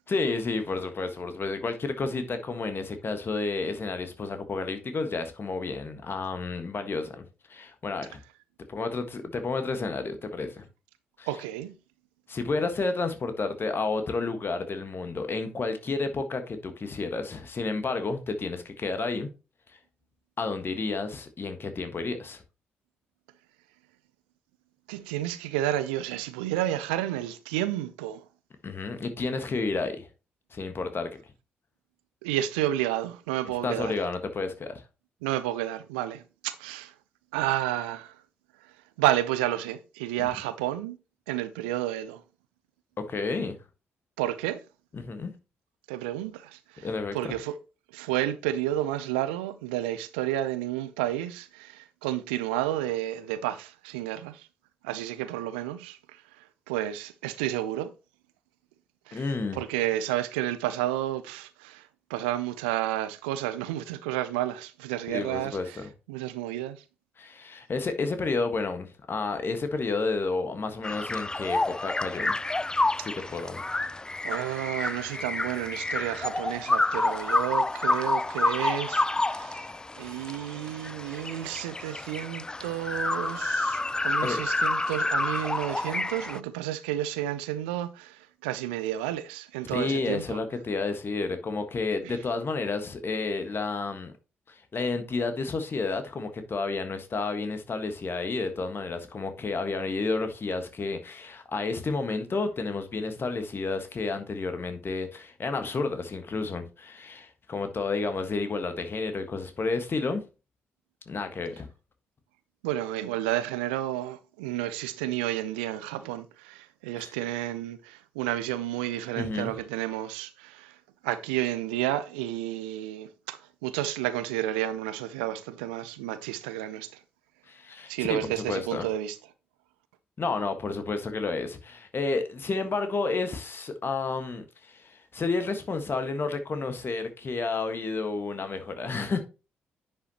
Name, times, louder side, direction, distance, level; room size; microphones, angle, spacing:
voice 1, 0.1-7.2 7.5-8.2 8.7-10.6 11.2-11.3 12.3-19.3 20.4-22.4 28.6-30.1 30.5-31.1 33.6-34.8 40.2-40.3 43.0-43.6 44.9-45.3 46.8-47.2 59.1-59.6 65.1-65.9 67.2-72.4 73.0-73.6 84.2-84.4 89.7-94.1 94.5-110.2 111.1-111.7 117.0-117.1 119.2-119.5 127.5-128.2 128.5-128.9 130.2-139.2, left 3 dB, 40° left, 1.5 m, -31 dB
voice 2, 11.3-11.7 24.9-28.2 32.2-33.9 35.2-36.9 37.3-38.1 39.0-41.0 41.3-42.2 44.2-44.6 45.9-46.9 47.1-47.5 47.9-54.5 54.8-56.2 56.7-57.9 59.1-59.2 59.5-65.8 66.1-66.8 74.2-79.7 80.0-90.4 92.0-92.2 112.6-120.8 121.0-127.0 127.9-129.2, right 13 dB, 75° right, 0.5 m, -31 dB
sound 1, 70.8-86.4, left 2 dB, 15° left, 0.3 m, -29 dB
10.0 x 5.6 x 2.9 m
figure-of-eight pair, 40°, 6 cm